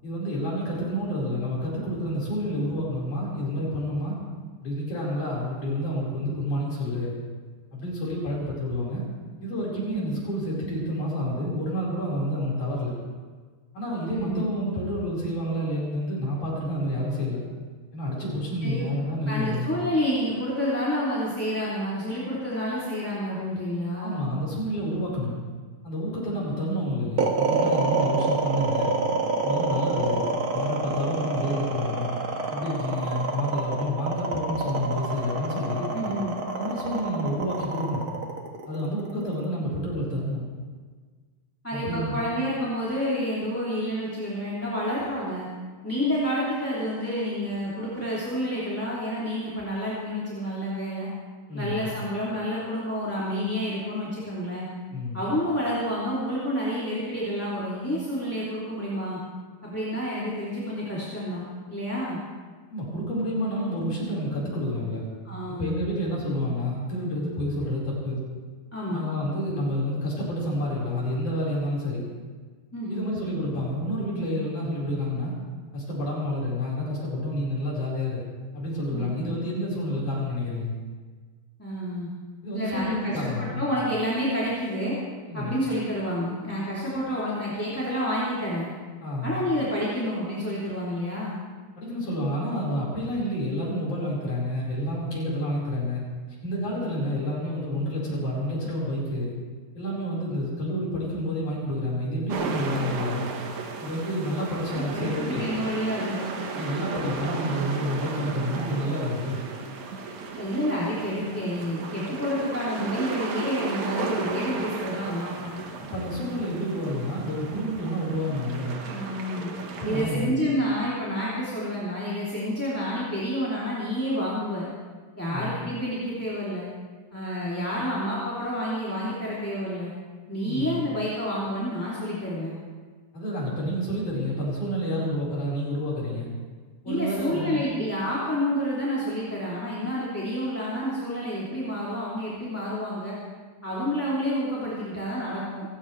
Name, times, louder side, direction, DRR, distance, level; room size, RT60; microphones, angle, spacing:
voice 1, 0.0-4.2 4.6-7.1 7.7-9.0 9.4-12.9 13.7-17.4 17.9-19.7 24.0-25.4 25.8-28.9 29.4-32.1 32.5-35.9 36.5-38.1 38.7-40.4 41.7-42.2 51.5-51.9 54.9-55.2 62.7-65.0 65.6-68.2 68.9-72.1 72.9-75.3 75.7-78.2 78.5-80.7 82.4-83.6 85.3-85.6 89.0-89.4 91.8-96.0 96.4-99.3 99.7-103.3 103.8-105.5 106.6-109.4 115.8-118.7 119.7-120.4 125.2-125.5 130.4-130.8 133.1-136.3 136.8-137.6, equal, 70° left, -5 dB, 6.2 m, -29 dB
voice 2, 14.1-14.4 18.6-18.8 19.3-24.2 35.9-36.3 41.6-45.5 45.8-51.1 51.5-54.7 55.1-59.2 59.6-62.2 65.2-65.7 68.7-69.1 72.7-73.1 78.9-79.4 81.6-82.1 82.5-85.0 85.3-88.7 89.2-91.4 104.8-106.3 110.4-115.5 118.8-119.5 119.8-124.7 125.2-126.7 127.1-129.9 130.3-132.5 136.9-143.2 143.6-145.7, equal, 5° left, -8 dB, 2.5 m, -29 dB
sound 1, 27.2-39.4, right 3 dB, 45° right, 2.4 m, -27 dB
sound 2, 102.3-120.1, right 4 dB, 70° right, 2.7 m, -35 dB
26.5 x 15.0 x 3.3 m, 1.5 s
omnidirectional pair, 3.5 m